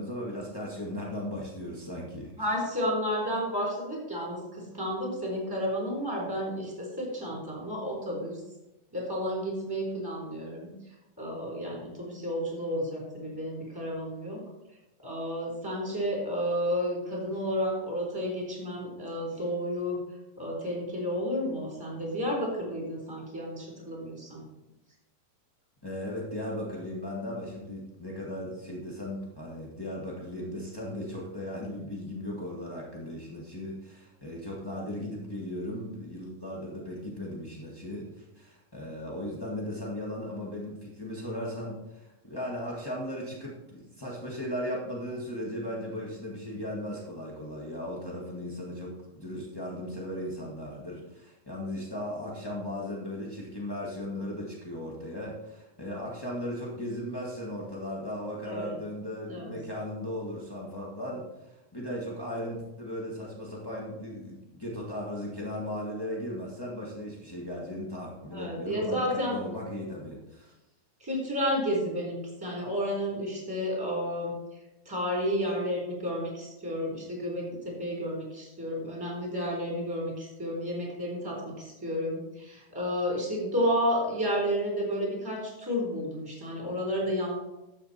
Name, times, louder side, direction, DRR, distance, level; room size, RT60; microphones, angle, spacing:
voice 1, 0.0-2.4 25.8-70.5, left 1 dB, 35° left, -5 dB, 0.4 m, -37 dB
voice 2, 2.4-8.4 8.9-10.7 11.2-14.4 15.0-20.0 20.4-24.4 58.4-58.7 59.3-59.6 68.3-69.4 71.0-74.3 74.8-87.3, equal, 5° right, -2 dB, 3.4 m, -31 dB
12.5 x 7.4 x 4.3 m, 0.97 s
omnidirectional pair, 3.8 m